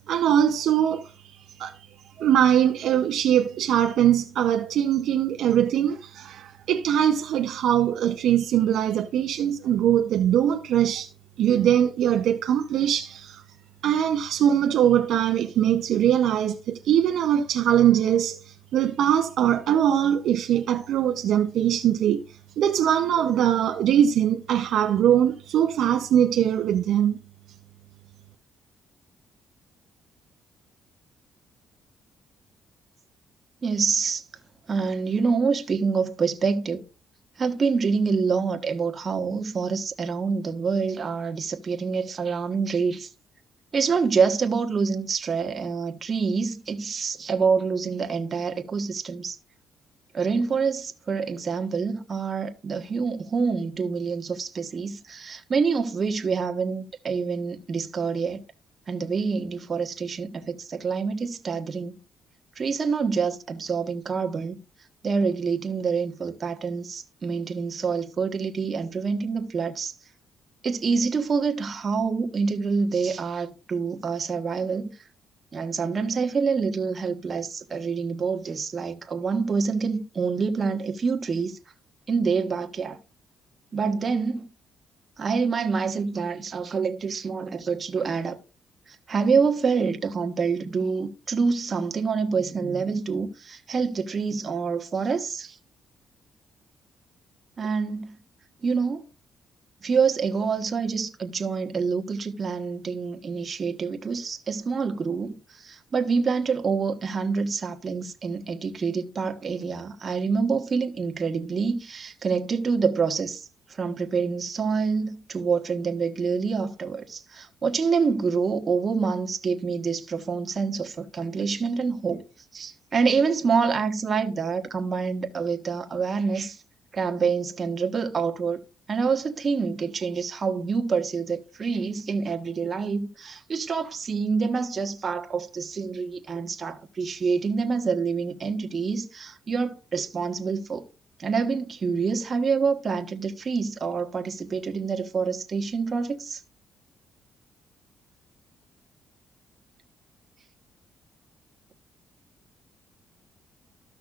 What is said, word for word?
And also mind uh, shape sharpens our thinking, everything. It highlights how a tree symbolize a patience and growth that don't rush you, then you're accomplish. And so much over time, it makes you realize that even our challenges will pass or evolve if we approach them patiently. That's one of the reason I have grown so fascinated with them. Yes, and you know, speaking of perspective, I've been reading a lot about how forests around the world are disappearing at alarming rates. It's not just about losing stre- uh, trees, it's about losing the entire ecosystems. Rainforests, for example, are the hu- home to millions of species, many of which we haven't even discovered yet. And the way deforestation affects the climate is staggering. Trees are not just absorbing carbon, they are regulating the rainfall patterns, maintaining soil fertility, and preventing the floods. It's easy to forget how integral they are to our survival, and sometimes I feel a little helpless reading about this. Like uh, one person can only plant a few trees in their backyard. But then I remind myself that our collective small efforts do add up. Have you ever felt compelled to do, to do something on a personal level to help the trees or forests? And you know, few years ago also I just joined a local tree planting initiative. It was a small group, but we planted over a hundred saplings in a degraded park area. I remember feeling incredibly connected to the process, from preparing the soil to watering them regularly afterwards. Watching them grow over months gave me this profound sense of accomplishment and hope. And even small acts like that, combined with the awareness campaigns, can ripple outward. And I also think it changes how you perceive the trees in everyday life. You stop seeing them as just part of the scenery and start appreciating them as a living entities you're responsible for. And I've been curious, have you ever planted the trees or participated in the reforestation projects?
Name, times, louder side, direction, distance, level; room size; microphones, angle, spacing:
voice 1, 0.1-1.1 1.6-1.8 2.2-11.1 11.4-13.4 13.8-18.4 18.7-22.2 22.6-27.2, right 10 dB, 75° right, 0.6 m, -22 dB
voice 2, 33.6-34.2 34.7-36.8 37.4-43.1 43.7-49.4 50.1-58.4 58.9-62.0 62.6-64.6 65.0-69.9 70.6-74.9 75.5-81.6 82.1-83.0 83.7-84.5 85.2-88.4 88.9-95.6 97.6-98.2 98.6-99.0 99.8-122.2 122.5-126.6 126.9-128.6 128.9-140.9 141.2-146.4, right 5 dB, 40° right, 1.3 m, -26 dB
14.0 x 6.0 x 2.4 m
cardioid pair, 90°, 0 cm